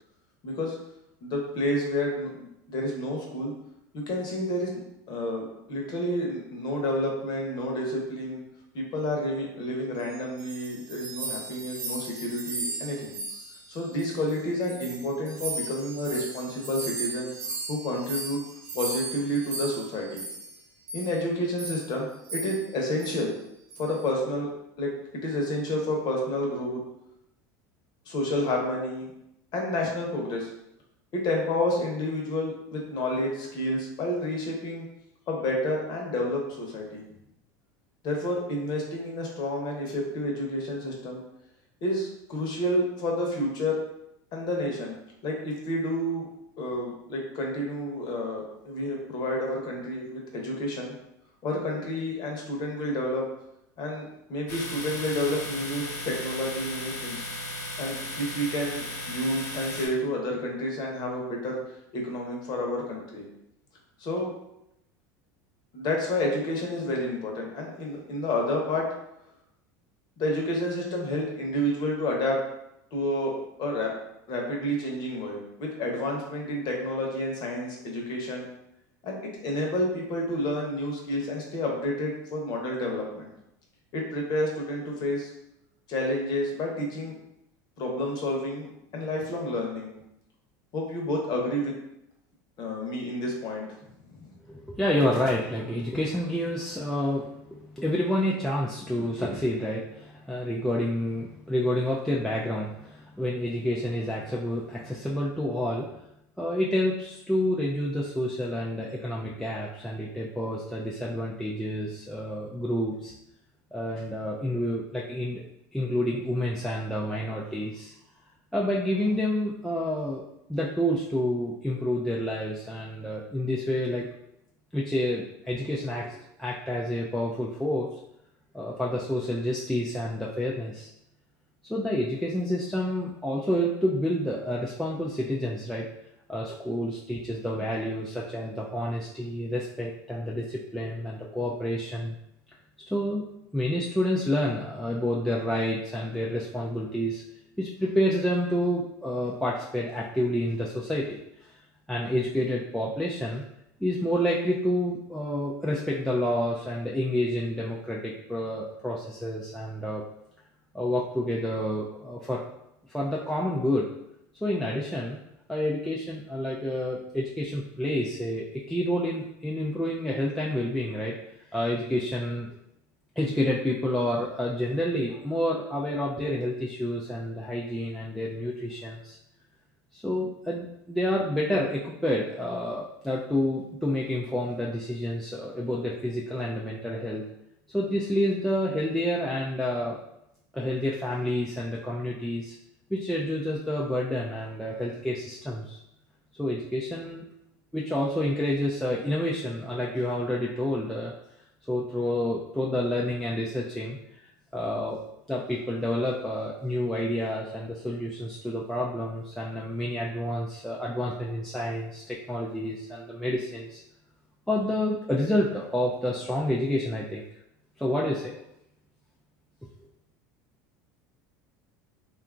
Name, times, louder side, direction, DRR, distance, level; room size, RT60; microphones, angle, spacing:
voice 1, 0.4-0.8 1.2-3.5 3.9-4.7 5.1-8.4 8.7-13.2 13.7-17.3 17.7-18.4 18.7-20.2 20.9-23.3 23.8-24.5 24.8-24.9 25.2-26.8 28.1-29.1 29.5-30.5 31.1-34.9 35.3-37.0 38.0-41.2 41.8-43.8 44.3-45.0 45.2-46.3 46.6-51.0 51.4-53.3 53.8-57.2 57.8-61.6 61.9-63.2 64.0-64.4 65.7-68.9 70.2-72.4 72.9-73.9 74.3-78.5 79.0-83.3 83.9-85.3 85.9-87.2 87.8-89.9 90.7-91.7 92.6-93.9, left 1 dB, 50° left, 0 dB, 0.9 m, -30 dB
sound 1, 10.1-14.4 14.6-20.6 20.9-21.1 21.6-21.9 22.3-22.7 23.0-23.2 23.7-24.0, right 3 dB, 80° right, 0.7 m, -36 dB
Domestic sounds home sounds, 54.5-59.9, left 1 dB, 75° left, 1.1 m, -36 dB
voice 2, 94.4-106.0 106.4-113.1 113.7-115.4 115.7-117.9 118.5-120.2 120.5-124.1 124.7-127.9 128.5-130.9 131.6-135.9 136.3-142.2 142.9-143.2 143.5-147.2 147.6-151.6 151.9-153.4 153.8-160.1 160.7-162.4 162.9-163.9 164.4-165.2 165.5-171.1 171.5-172.5 173.2-179.2 179.9-187.2 187.7-190.0 190.5-192.6 192.9-195.8 196.3-197.2 197.7-201.1 201.7-204.0 204.5-205.0 205.3-213.8 214.5-217.2 217.8-218.3, left 1 dB, ahead, -5 dB, 0.3 m, -29 dB
2.8 x 2.4 x 2.4 m, 0.82 s
hypercardioid pair, 90°, 10 cm